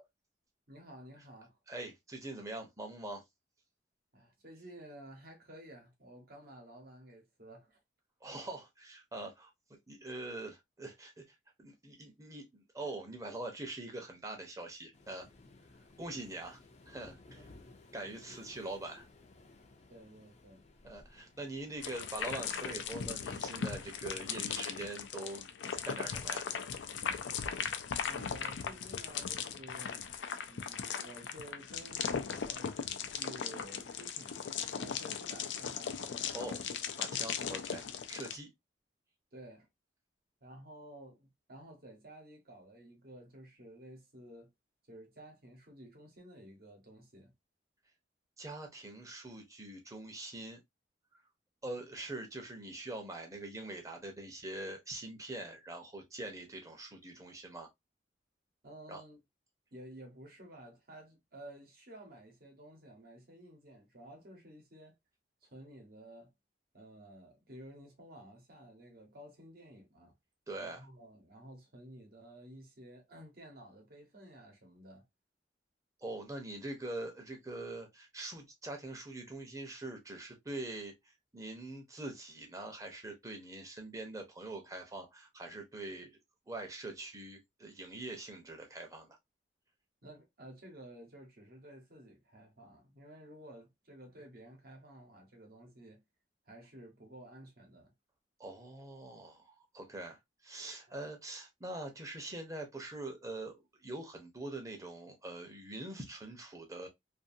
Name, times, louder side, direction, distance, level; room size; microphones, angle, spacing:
voice 1, 0.7-1.6 4.1-7.8 17.4-17.5 19.9-20.6 28.0-30.1 30.5-34.4 34.8-36.5 39.3-39.7 40.4-44.5 44.9-47.3 58.6-59.2 59.7-65.0 65.4-66.3 66.7-70.1 70.6-75.1 90.0-96.0 96.4-97.9 100.9-101.0, right 1 dB, 55° right, 1.1 m, -53 dB
voice 2, 1.7-3.2 8.2-9.5 9.9-15.3 16.0-16.6 16.9-17.4 17.9-19.1 20.8-26.5 36.3-36.6 37.0-38.5 48.4-50.6 51.6-57.7 58.9-59.0 70.5-70.8 76.0-86.2 86.5-89.2 98.4-106.9, right 2 dB, 20° right, 0.8 m, -44 dB
Waves surf, 14.9-23.3, left 2 dB, 40° left, 0.5 m, -59 dB
sound 1, 21.8-38.4, left 7 dB, 85° left, 0.4 m, -38 dB
2.6 x 2.6 x 2.6 m
head